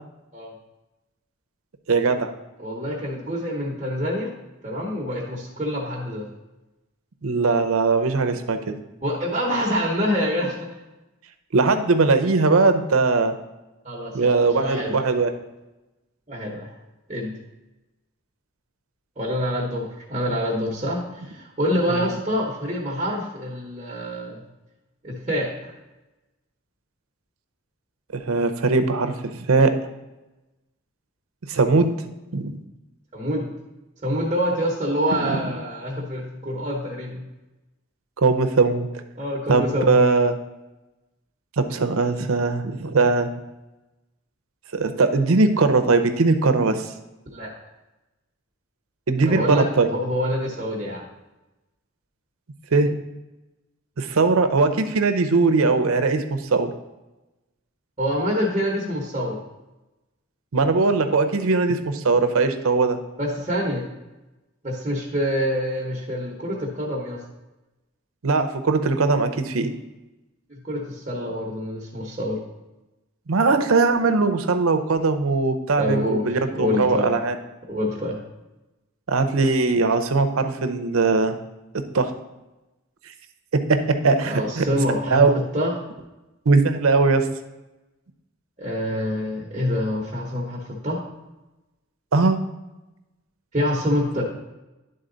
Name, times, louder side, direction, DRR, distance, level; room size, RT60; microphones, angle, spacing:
voice 1, 1.9-2.3 7.2-8.8 11.5-13.4 14.1-15.3 21.9-22.1 28.1-29.7 31.5-31.9 32.3-32.6 35.1-35.4 38.2-38.9 39.5-40.4 41.6-43.3 44.7-46.9 49.1-49.9 52.7-52.9 54.0-56.7 60.5-63.0 68.2-69.7 73.3-77.4 79.1-81.4 81.9-82.1 83.5-83.6 83.9-84.7 85.1-85.3 86.5-87.2 92.1-92.4, right 3 dB, 85° right, 8 dB, 0.7 m, -20 dB
voice 2, 2.6-4.3 4.6-6.3 9.0-10.7 13.8-14.3 14.6-15.1 16.3-16.7 17.1-17.3 19.2-24.4 25.0-25.7 33.1-33.5 34.0-37.2 39.2-40.0 47.3-47.5 49.3-51.0 58.0-59.4 63.2-63.8 64.6-67.2 70.5-72.4 75.8-76.3 76.5-77.1 77.7-78.2 84.2-85.3 85.5-85.7 88.6-91.0 93.5-94.2, equal, 30° right, -2 dB, 1.1 m, -26 dB
10.5 x 3.9 x 3.9 m, 1.0 s
head